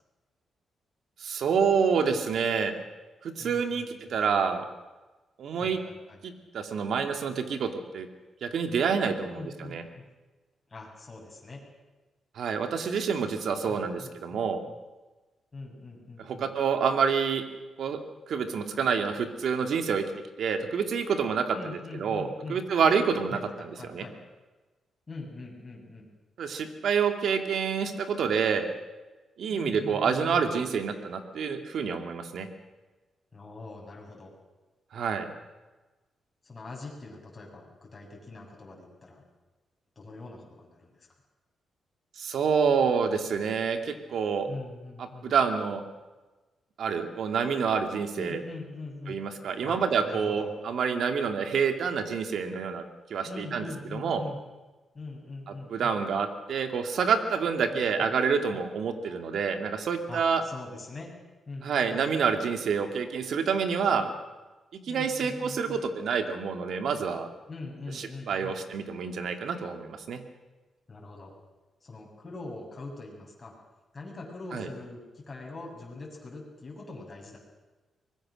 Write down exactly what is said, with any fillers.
そうですね。普通に生きてたら、思い切ったそのマイナスの出来事って逆に出会えないと思うんですよね。はい、私自身も実はそうなんですけども、他とあんまりこう区別もつかないような普通の人生を生きてきて、特別いいこともなかったんですけど、特別悪いこともなかったんですよね。ただ失敗を経験したことで、いい意味でこう味のある人生になったなっていう風には思いますね。はい。そうですね、結構アップダウンのある、こう波のある人生と言いますか、今まではこう、あまり波のない平坦な人生のような気はしていたんですけども、アップダウンがあって、こう下がった分だけ上がれるとも思ってるので、なんかそういったはい、波のある人生を経験するためには、いきなり成功することってないと思うので、まずは失敗をしてみてもいいんじゃないかなとは思いますね。はい。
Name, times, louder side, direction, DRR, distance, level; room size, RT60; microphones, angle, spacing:
voice 1, 1.2-2.7 3.2-3.8 4.1-4.7 5.4-5.8 6.2-8.1 8.4-9.8 12.3-14.6 16.2-17.4 17.8-18.0 18.3-20.0 20.4-21.6 22.0-24.1 26.4-28.7 29.4-32.5 34.9-35.3 42.2-44.5 45.0-45.8 46.8-48.4 49.1-52.8 53.1-54.2 55.7-60.4 61.6-64.1 64.7-67.3 67.9-70.2 74.5-74.7, right 6 dB, 70° right, 6 dB, 2.6 m, -28 dB
voice 2, 3.4-4.2 5.5-6.2 9.3-10.0 10.7-11.6 13.7-14.8 15.5-16.5 21.5-22.6 23.3-24.2 25.1-26.1 29.5-30.4 33.3-34.3 36.4-39.2 40.0-41.1 44.5-45.3 48.2-49.2 49.6-50.5 53.3-54.4 54.9-56.0 58.0-58.6 60.1-61.1 61.5-62.1 64.9-65.8 67.5-68.6 70.9-71.3 71.8-73.5 73.9-77.4, left 3 dB, 25° left, -1 dB, 7.3 m, -43 dB
24.5 x 20.5 x 6.5 m, 1.2 s
cardioid pair, 115°, 0 cm